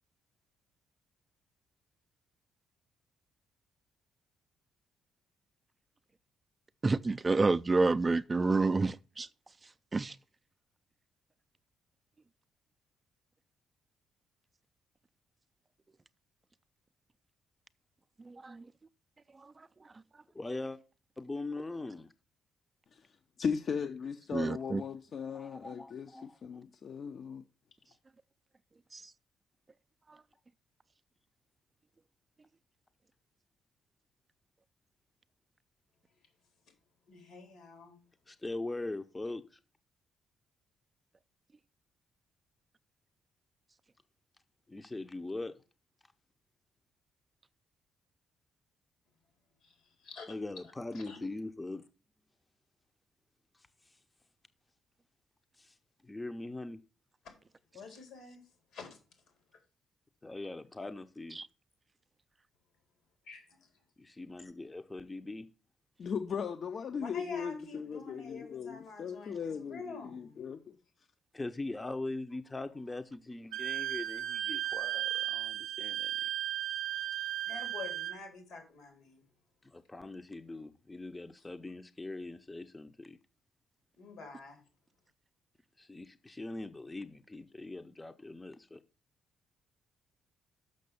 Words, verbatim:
Got out dry making rooms. Why y'all booming the room? T said restart yeah, one more time. I guess he finna tell. Hey y'all. Stay word, folks. You said you what? I got a partner for you, folks. You hear me, honey? What you say? I got a partner for you. You see my nigga F O G B? Dude, bro, the why do you y'all keep doing that every time I join this room? Cause he always be talking about you till you get in here, then he get quiet. I don't understand that nigga. That boy do not be talking about me. I promise he do. You just gotta stop being scary and say something to you. Bye. She, she don't even believe me, P J. You gotta drop your nuts for.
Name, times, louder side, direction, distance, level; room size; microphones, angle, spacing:
voice 1, 6.8-9.3 9.6-10.2 18.2-18.7 19.3-19.9 24.3-24.8 28.9-29.1 30.1-30.2 61.3-61.5, right 3 dB, 25° right, 0.4 m, -30 dB
voice 2, 20.3-20.8 21.2-22.1 25.3-26.6 38.3-39.6 44.7-45.5 50.3-51.8 55.6-55.8 56.0-56.8 60.2-61.4 64.0-65.5 71.3-76.1 76.9-77.3 79.6-83.2 85.8-88.5, left 2 dB, 15° left, 0.6 m, -41 dB
voice 3, 23.4-27.4 66.0-70.8, left 6 dB, 55° left, 0.7 m, -38 dB
voice 4, 37.1-38.0 49.6-50.3 50.9-51.2 57.7-59.0 63.2-63.8 66.9-70.5 77.4-79.2 84.0-84.6, left 4 dB, 90° left, 3.9 m, -47 dB
Wind instrument woodwind instrument, 73.5-78.2, right 12 dB, 90° right, 0.5 m, -35 dB
6.5 x 5.9 x 6.9 m
cardioid pair, 90°, 0 cm